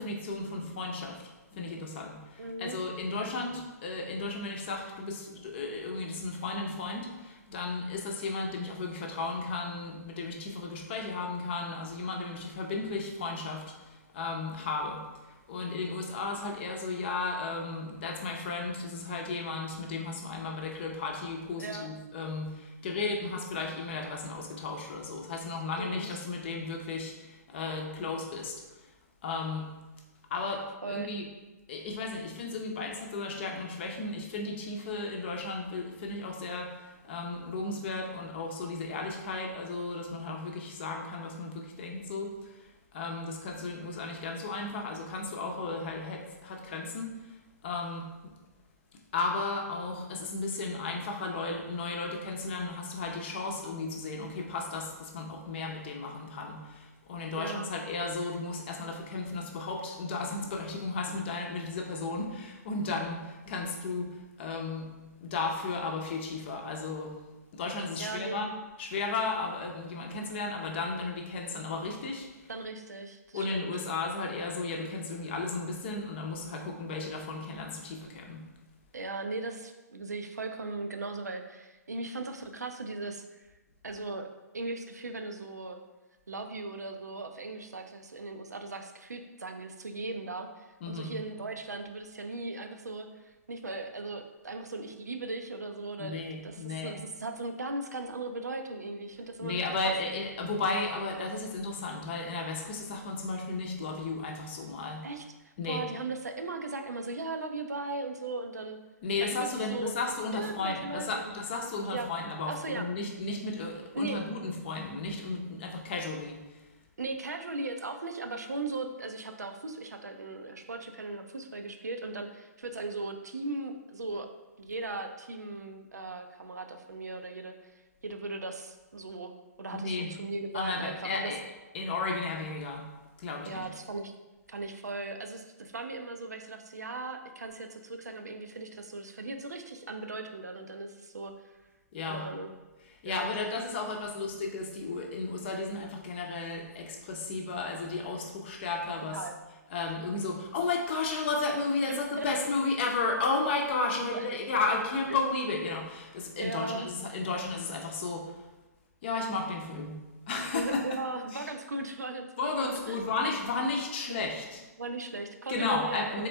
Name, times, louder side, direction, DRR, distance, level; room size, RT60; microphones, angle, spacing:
voice 1, 0.0-28.9 29.2-29.7 30.3-31.2 31.7-48.3 49.1-64.9 65.2-67.1 67.5-68.5 68.8-72.5 73.3-78.4 90.8-91.2 96.0-97.0 99.4-105.0 105.6-105.8 109.0-116.6 129.7-130.1 130.5-131.4 131.7-132.9 133.2-133.6 141.9-142.3 143.0-149.2 149.7-158.4 159.0-160.0 160.3-160.8 161.3-161.5 162.4-164.6 165.5-166.3, left 3 dB, 40° left, 1 dB, 0.7 m, -34 dB
voice 2, 2.4-2.8 21.6-21.9 25.5-26.2 30.5-31.1 57.3-57.7 68.0-68.4 72.5-73.8 78.9-83.5 83.8-84.3 84.5-85.8 86.3-99.9 105.0-108.8 109.2-109.9 110.3-111.3 111.9-112.1 112.5-112.8 113.9-114.2 117.0-124.3 124.6-129.3 129.6-131.3 133.5-134.1 134.5-141.6 142.0-142.5 143.1-143.2 149.1-149.4 151.9-152.3 154.0-154.3 156.4-156.9 160.5-162.3 162.9-163.0 164.2-164.3 164.8-166.3, right 2 dB, 75° right, 6 dB, 0.5 m, -38 dB
3.7 x 3.3 x 3.2 m, 1.1 s
figure-of-eight pair, 120°, 9 cm